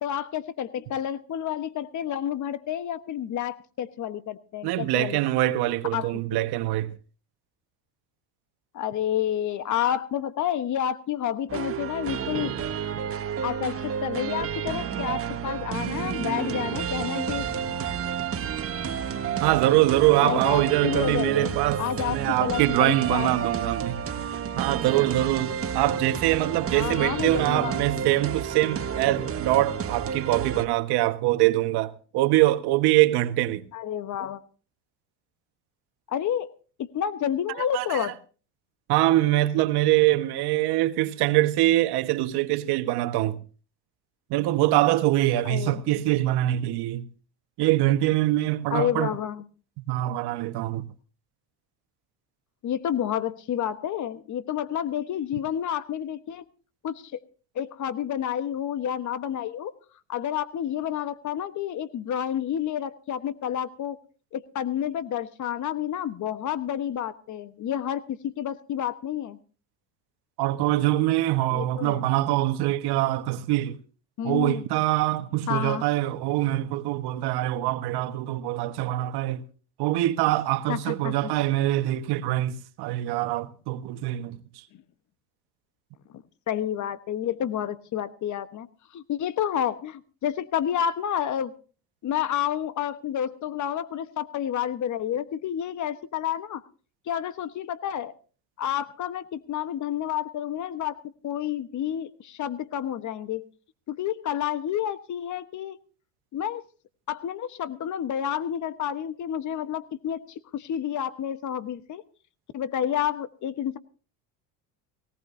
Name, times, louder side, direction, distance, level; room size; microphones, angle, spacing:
voice 1, 0.0-5.2 5.9-6.1 8.7-12.5 13.4-17.5 20.2-23.3 26.7-27.8 33.7-34.4 36.1-36.5 36.8-38.2 45.4-46.0 48.7-49.4 52.6-56.4 56.8-57.2 57.5-59.7 60.1-64.0 64.3-69.4 71.5-72.0 74.2-74.6 75.5-75.8 80.7-81.3 84.7-84.8 86.5-88.7 88.9-91.5 92.0-96.6 97.1-98.1 98.6-103.5 103.9-105.8 106.3-106.6 107.1-112.0 112.5-113.8, left 10 dB, 45° left, 1.2 m, -30 dB
voice 2, 4.6-6.9 19.4-21.8 22.1-24.0 24.3-33.6 37.7-38.1 38.9-43.4 44.3-47.1 47.6-49.1 49.9-50.9 70.4-73.8 74.2-79.4 79.8-84.6, right 16 dB, 65° right, 1.4 m, -24 dB
sound 1, 11.5-30.6, right 8 dB, 30° right, 1.5 m, -30 dB
18.5 x 18.0 x 2.7 m
supercardioid pair, 100°, 42 cm